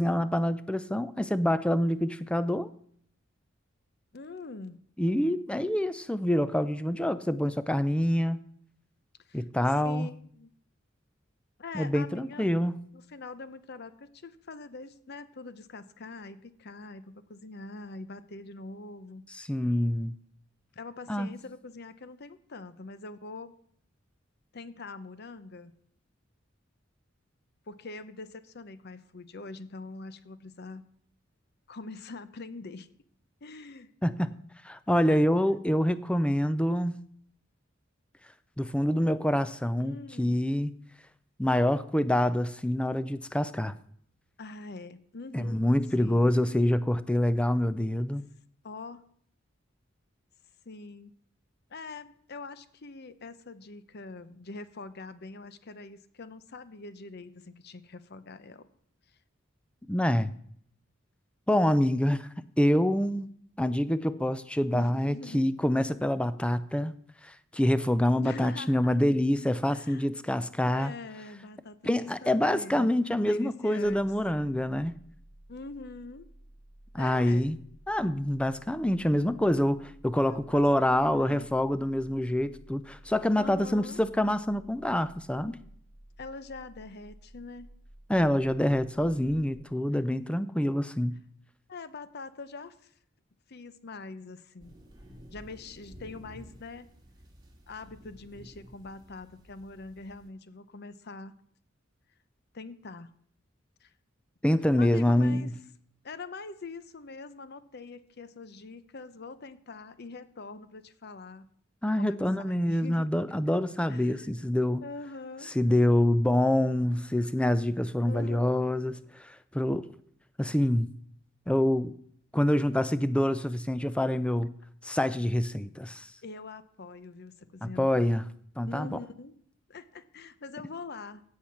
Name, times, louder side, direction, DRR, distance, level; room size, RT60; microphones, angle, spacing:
voice 1, 0.0-2.7 5.0-8.4 9.3-10.1 11.7-12.8 19.3-20.1 21.1-21.3 34.0-34.4 34.6-37.0 38.6-40.7 41.4-43.7 45.3-48.2 59.9-60.3 61.5-62.3 62.6-63.3 63.6-66.9 67.2-70.9 71.8-75.0 76.9-77.6 77.9-85.6 88.1-91.2 104.4-105.5 111.8-114.8 115.5-119.9 120.4-120.9 121.5-121.9 122.3-124.5 124.8-126.1 127.6-128.2 128.6-129.0, left 1 dB, 5° left, 14 dB, 0.5 m, -26 dB
voice 2, 4.1-4.8 9.3-9.4 9.8-10.5 11.6-12.6 12.9-19.3 20.7-23.5 24.5-25.7 27.7-30.9 31.7-32.9 33.4-33.9 35.1-35.2 39.8-40.4 44.4-45.7 46.0-46.3 48.6-49.0 50.7-51.1 51.7-58.7 64.7-65.4 68.2-69.0 69.7-70.1 70.6-74.2 75.5-76.3 77.0-77.5 80.3-81.5 83.4-84.0 86.2-87.7 91.7-92.9 93.5-94.7 95.3-96.9 97.7-101.3 102.5-103.1 103.8-103.9 104.8-105.5 106.0-111.5 112.0-113.1 113.9-114.3 114.8-115.5 118.0-118.6 124.4-124.5 126.2-128.1 128.7-129.3 129.7-131.2, left 3 dB, 55° left, 13 dB, 0.8 m, -43 dB
sound 1, 73.8-89.6, right 1 dB, 35° left, 1.5 m, -54 dB
sound 2, 94.6-100.3, equal, 20° right, 2.3 m, -52 dB
16.0 x 6.6 x 5.8 m, 0.63 s
head